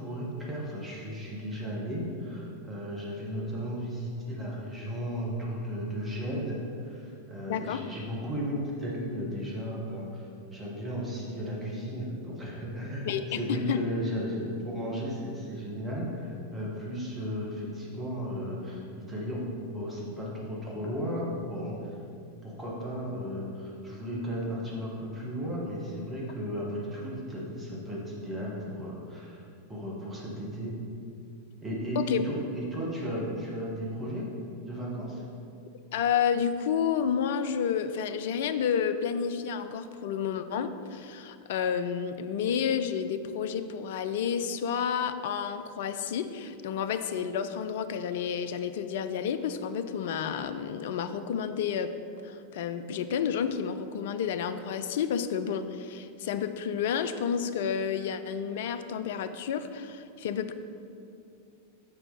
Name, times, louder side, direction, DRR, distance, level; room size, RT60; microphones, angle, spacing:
voice 1, 0.0-22.0 22.4-30.7 31.6-34.3 34.6-35.2, equal, 15° right, -5 dB, 1.4 m, -35 dB
voice 2, 7.5-7.8 13.1-13.8 31.9-32.2 35.9-51.9 52.2-60.5, left 7 dB, 55° left, 10 dB, 0.3 m, -30 dB
6.7 x 4.4 x 3.9 m, 2.5 s
figure-of-eight pair, 90°, 0 cm